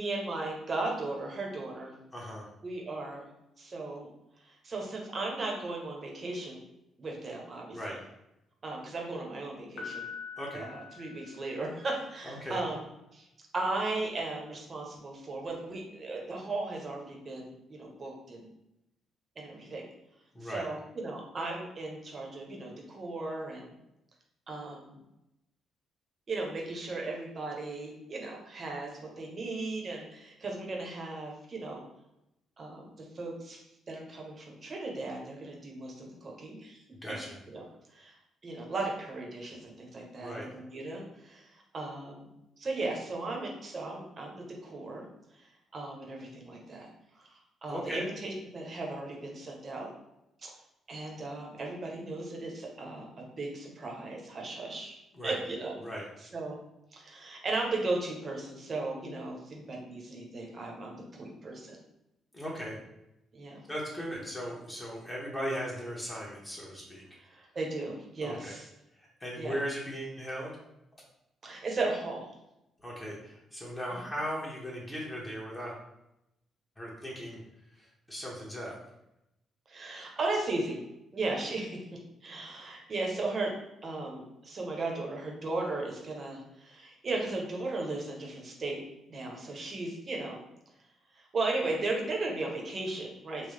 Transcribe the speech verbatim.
Me and my goddaughter, her daughter, Uh-huh. we are so so since I'm not going on vacation with them, Right. obviously, um, 'cause I'm going on my own vacation, Okay. uh, three weeks later, Okay. um, I am responsible for well, we uh, the hall has already been, you know, booked and and everything. Right. So, you know, I'm in charge of, you know, decor and, um you know, making sure everybody, you know, has what they need and 'cause we're gonna have, you know, um, the folks that are coming from Trinidad, they're gonna do most of the cooking, Gotcha. you know you know, a lot of curry dishes and things like that Right. in Bermuda. Um, so, yeah, so I'm in so I'm I'm the decor, um, and everything like that. Uh, the Okay. invitations that have already been sent out, and, um, everybody knows that it's a a big surprise, hush hush, Right. you know? Right. So and I'm the go-to person, so, you know, if anybody needs anything, I'm I'm the point person. Okay. Yeah. That's good. So so everybody has their assignments, so to speak. They do, Okay. yes. And Yeah. where is it being held? It's at a hall. Okay. So now Mhm. how are you gonna get her there without her thinking something's up? Oh, that's easy. Yeah, she yeah, so her um, so my goddaughter, her daughter is gonna you know, 'cause her daughter lives in a different state now, so she's, you know well, anyway, they're they're gonna be on vacation, right?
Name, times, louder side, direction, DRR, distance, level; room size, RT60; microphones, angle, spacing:
voice 1, 0.0-1.9 2.6-3.2 3.6-4.1 4.4-6.6 7.0-7.8 8.6-10.1 10.5-12.8 13.1-13.2 13.5-18.5 19.4-19.9 20.4-23.7 24.5-24.9 26.3-31.8 32.6-33.6 33.9-36.8 37.5-37.6 37.9-38.2 38.4-42.3 42.6-45.1 45.4-45.5 45.7-46.9 47.2-47.3 47.6-49.9 50.4-50.6 50.9-55.0 55.2-55.7 56.2-56.6 56.9-61.8 63.3-63.6 67.2-68.7 69.3-69.5 71.4-72.3 73.9-74.0 79.7-80.8 81.1-81.8 82.2-83.5 83.8-88.8 89.1-90.4 91.1-93.5, right 2 dB, 40° right, 0 dB, 1.0 m, -36 dB
voice 2, 2.1-2.5 7.7-8.0 10.4-10.7 12.3-12.6 20.3-20.7 37.0-37.3 40.2-40.5 47.7-48.0 55.1-55.4 55.8-56.0 62.3-62.8 63.7-67.0 68.2-68.5 69.0-70.6 72.8-75.7 76.8-77.4 77.8-78.7, equal, 15° left, -4 dB, 1.2 m, -38 dB
Piano, 9.8-11.9, left 6 dB, 85° left, 0.8 m, -44 dB
3.8 x 2.3 x 3.4 m, 0.87 s
cardioid pair, 90°, 0 cm